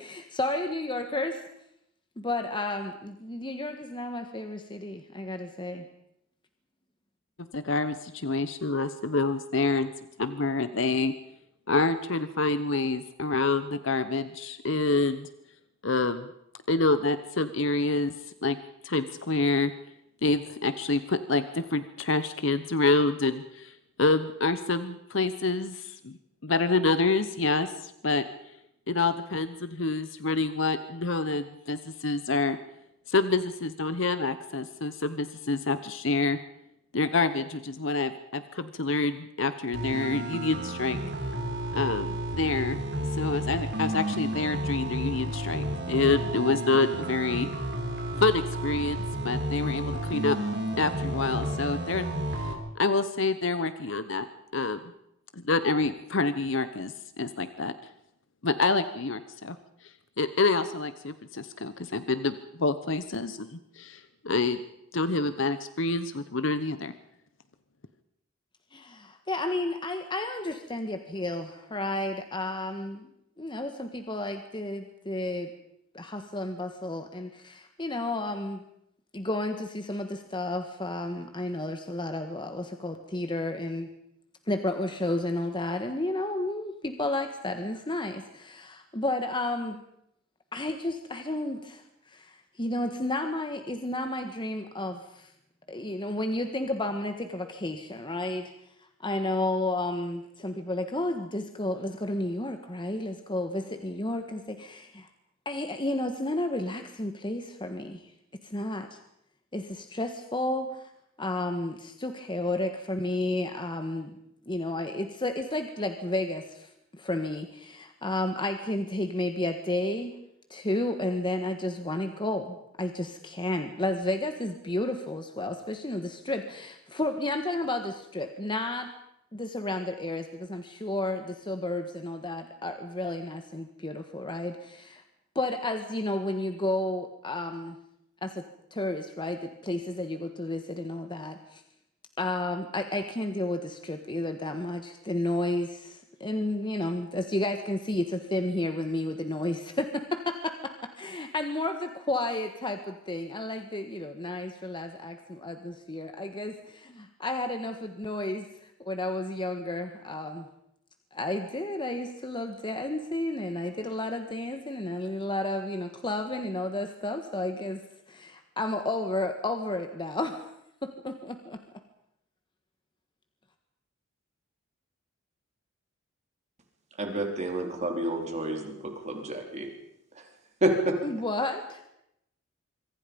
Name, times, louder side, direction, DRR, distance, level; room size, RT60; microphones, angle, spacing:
voice 1, 0.0-1.4 2.2-5.9 68.7-73.1 73.4-75.5 75.9-78.6 79.1-83.9 84.5-89.8 90.5-95.3 95.7-98.5 99.0-105.1 105.4-108.1 108.4-109.0 109.5-110.8 111.2-114.2 114.5-120.1 120.5-128.9 129.3-135.0 135.3-137.8 138.2-138.4 138.7-141.6 142.2-160.5 161.1-170.4 170.8-171.6 181.0-181.8, left 1 dB, 25° left, 7 dB, 1.5 m, -32 dB
voice 2, 7.5-9.9 10.2-11.1 11.7-15.3 15.8-16.3 16.7-18.1 18.4-18.6 18.8-19.7 20.2-23.7 24.0-26.1 26.4-28.2 28.9-32.6 33.1-36.4 36.9-41.0 41.7-42.8 43.1-47.5 48.2-50.4 50.8-52.1 52.3-54.3 54.5-54.8 55.4-56.9 57.2-57.7 58.4-59.6 60.2-64.6 64.9-66.9, left 3 dB, 70° left, 12 dB, 1.0 m, -27 dB
sound 1, 39.7-52.5, right 1 dB, 60° right, 4.1 m, -32 dB
voice 3, 177.0-179.7 180.2-180.3 180.6-181.0, right 1 dB, 35° right, 3 dB, 3.7 m, -29 dB
26.0 x 24.0 x 5.3 m, 0.77 s
head